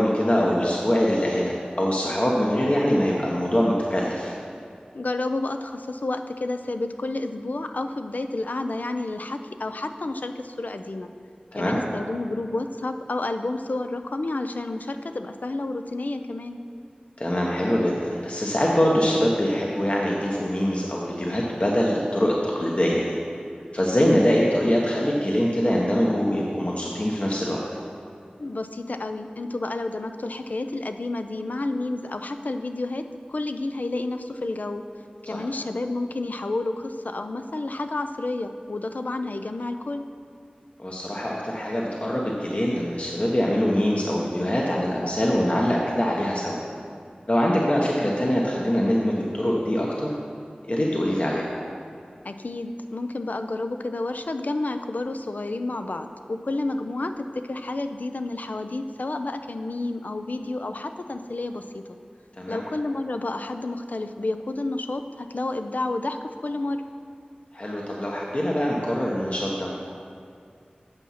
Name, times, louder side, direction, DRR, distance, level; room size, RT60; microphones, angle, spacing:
voice 1, 0.0-4.3 11.5-11.8 17.2-23.1 23.7-27.6 35.3-35.4 40.8-46.6 47.3-50.1 50.7-51.5 62.4-62.6 67.5-69.9, equal, 45° left, -3 dB, 1.1 m, -23 dB
voice 2, 4.9-11.1 11.6-16.6 28.4-34.8 35.2-40.0 52.2-62.0 62.5-66.8, left 2 dB, 65° left, 8 dB, 0.5 m, -30 dB
8.8 x 7.1 x 5.7 m, 2.3 s
wide cardioid pair, 40°, 3 cm